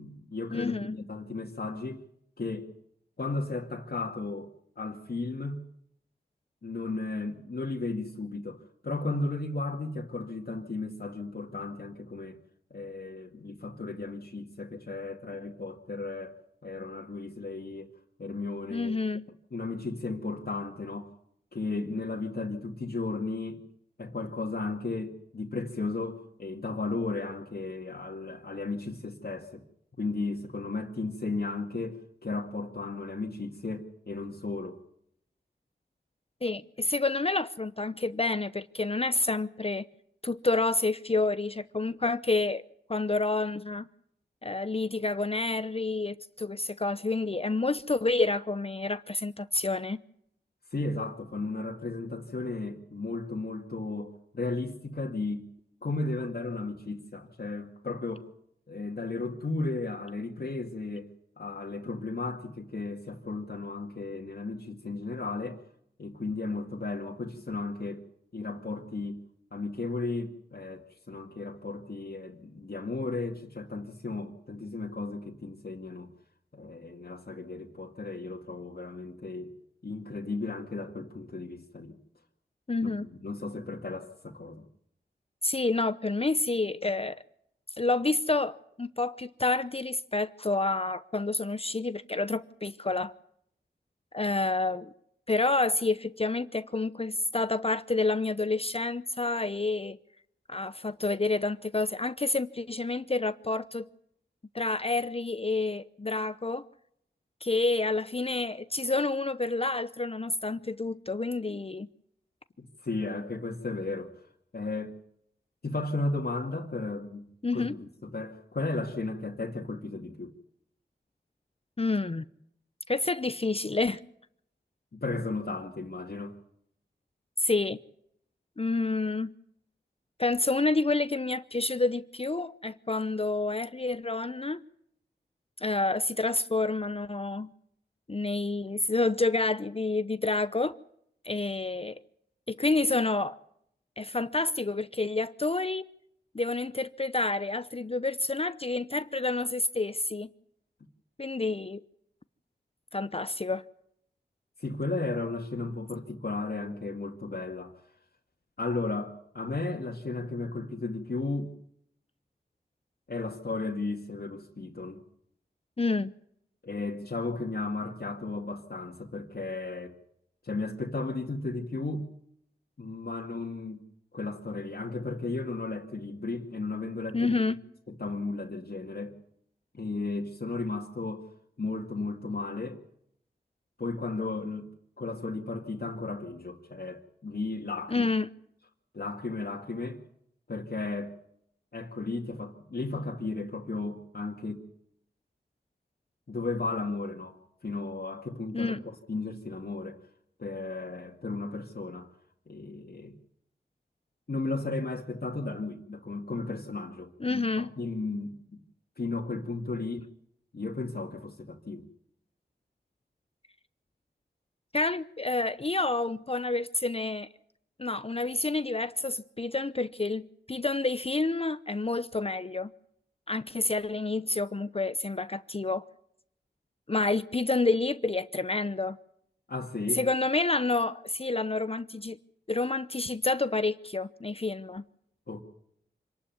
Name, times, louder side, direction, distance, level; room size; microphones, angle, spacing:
voice 1, 0.0-2.0 2.4-2.7 3.2-4.5 4.8-5.7 6.6-12.4 12.7-17.9 18.2-19.0 19.5-21.1 21.5-23.6 24.0-29.6 30.0-34.8 50.7-55.5 55.8-58.3 58.7-61.1 61.4-65.6 66.0-68.0 68.3-69.2 69.5-76.1 76.5-79.5 79.8-82.0 82.8-84.7 112.6-114.2 114.5-115.0 115.6-117.3 117.5-120.3 124.9-126.4 154.6-157.7 158.6-161.5 163.1-165.0 166.6-170.0 170.4-172.1 172.8-173.8 174.1-177.4 177.9-179.2 179.7-181.3 181.6-182.8 183.8-184.7 185.0-188.1 188.9-190.0 190.5-191.1 191.7-194.6 196.3-198.8 199.1-200.0 200.4-202.1 202.5-203.2 204.3-208.6 209.0-210.1 210.5-211.8 229.5-230.0 235.3-235.4, left 3 dB, 60° left, 2.2 m, -35 dB
voice 2, 0.5-1.0 18.7-19.3 36.4-39.9 40.2-42.6 42.9-43.8 44.4-50.0 82.7-83.1 85.4-87.2 87.8-93.1 94.1-94.9 95.3-100.0 100.5-103.9 104.5-106.7 107.4-111.9 117.4-117.7 121.8-122.2 122.9-124.0 127.4-127.8 128.6-129.3 130.2-134.6 135.6-137.5 138.1-140.8 141.2-142.0 142.5-143.4 144.0-145.8 146.3-150.3 151.2-151.8 152.9-153.6 165.8-166.1 177.1-177.6 187.9-188.3 198.5-198.8 207.2-207.7 214.7-217.3 217.8-222.7 223.3-225.8 226.9-229.0 229.9-232.2 232.5-234.8, left 3 dB, 35° left, 0.8 m, -29 dB
26.0 x 12.0 x 9.5 m
cardioid pair, 45°, 18 cm